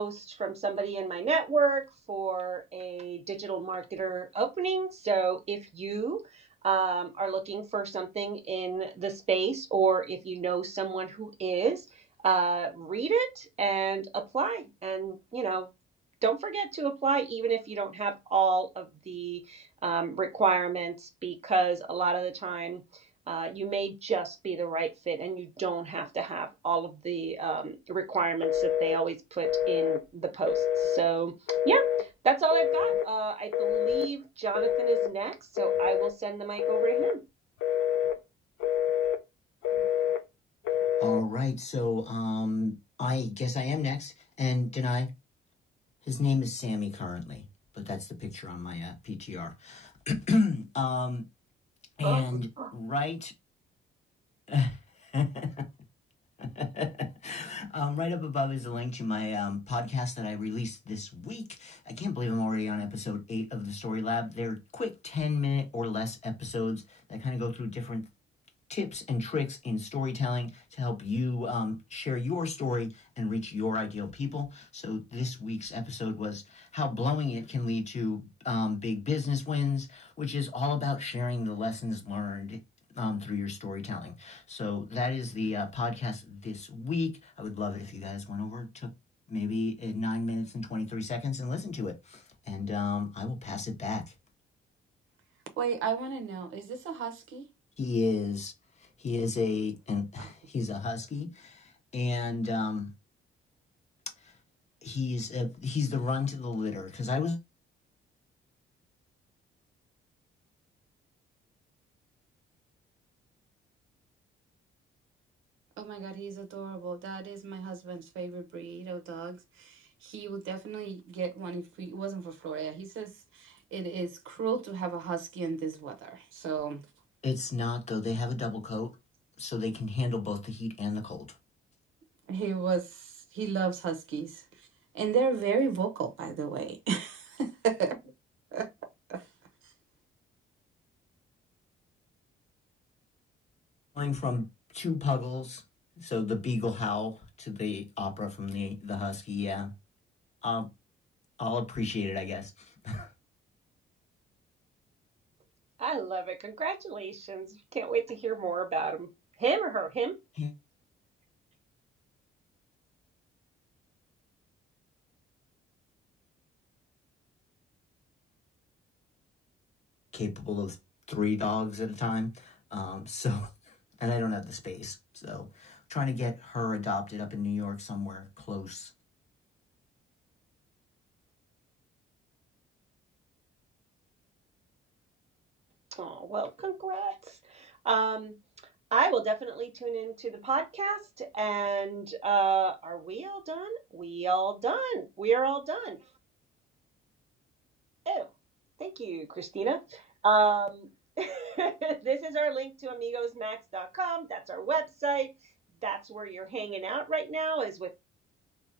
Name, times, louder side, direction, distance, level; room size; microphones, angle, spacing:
voice 1, 0.0-6.2 6.6-11.8 12.2-15.7 16.2-22.8 23.3-37.2 52.0-52.2 52.6-52.7 155.8-159.1 159.4-160.2 185.9-188.3 188.9-196.0 198.1-198.3 198.8-200.9 201.2-205.3 205.8-207.9, right 5 dB, 30° right, 0.7 m, -30 dB
Telephone, 28.4-29.0 29.4-30.0 30.5-31.0 31.5-32.1 32.5-33.1 33.5-34.1 34.5-35.1 35.6-36.1 36.6-37.2 37.6-38.2 38.6-39.2 39.6-40.2 40.6-41.2, left 10 dB, 90° left, 0.5 m, -27 dB
voice 2, 41.0-45.1 46.0-47.5 47.7-51.3 52.0-53.3 54.5-55.7 56.4-68.1 68.7-82.6 82.9-88.9 89.3-94.1 97.8-98.5 99.0-102.9 104.2-104.3 104.8-107.4 127.2-129.0 129.4-131.4 143.9-144.5 144.7-145.6 146.0-149.7 150.4-150.7 151.4-153.1 160.4-160.5 170.1-170.8 171.1-178.9, left 4 dB, 35° left, 0.7 m, -32 dB
voice 3, 95.6-97.5 115.8-119.4 120.0-123.1 123.4-126.8 132.3-132.9 133.3-134.3 134.9-138.0 138.5-138.7 139.1-139.2, right 6 dB, 85° right, 0.7 m, -33 dB
3.1 x 2.2 x 2.5 m
cardioid pair, 90°, 20 cm